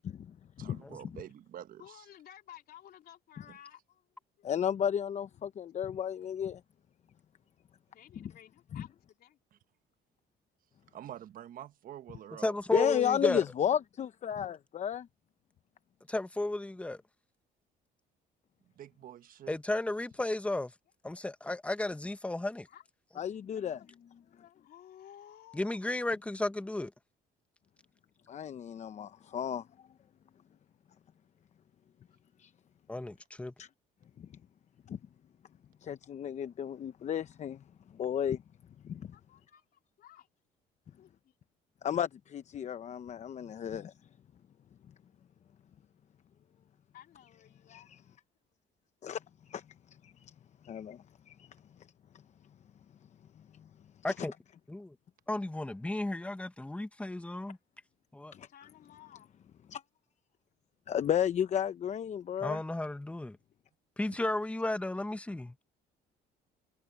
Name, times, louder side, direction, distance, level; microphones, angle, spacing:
voice 1, 0.0-1.2 4.4-6.6 8.2-8.3 8.7-8.8 12.7-15.1 23.2-23.8 28.3-29.7 32.4-32.5 33.6-33.7 34.2-34.3 34.9-35.0 35.8-37.6 37.9-38.4 38.8-39.1 41.8-43.9 47.7-47.8 49.0-49.2 49.5-49.6 50.0-50.3 50.6-51.6 53.5-53.6 54.2-54.3 58.3-58.5 59.7-59.8 60.9-62.6, left 9 dB, 45° left, 0.8 m, -33 dB
voice 2, 0.6-2.0 3.5-3.6 10.9-12.5 18.8-19.6 43.4-43.5, right 11 dB, 55° right, 1.2 m, -47 dB
voice 3, 1.8-4.0 4.4-4.5 7.9-9.4 22.7-22.8 23.5-23.9 24.2-25.8 33.6-33.7 39.1-40.3 41.0-41.3 46.9-47.9 58.5-59.3, left 11 dB, 60° left, 3.4 m, -55 dB
voice 4, 12.4-13.4 16.1-17.0 19.5-20.7 21.0-22.7 25.5-26.9 32.9-33.5 54.0-54.3 54.7-54.9 55.3-57.6 58.1-58.3 62.4-63.4 64.0-65.5, left 2 dB, 5° left, 1.1 m, -33 dB
cardioid pair, 110°, 17 cm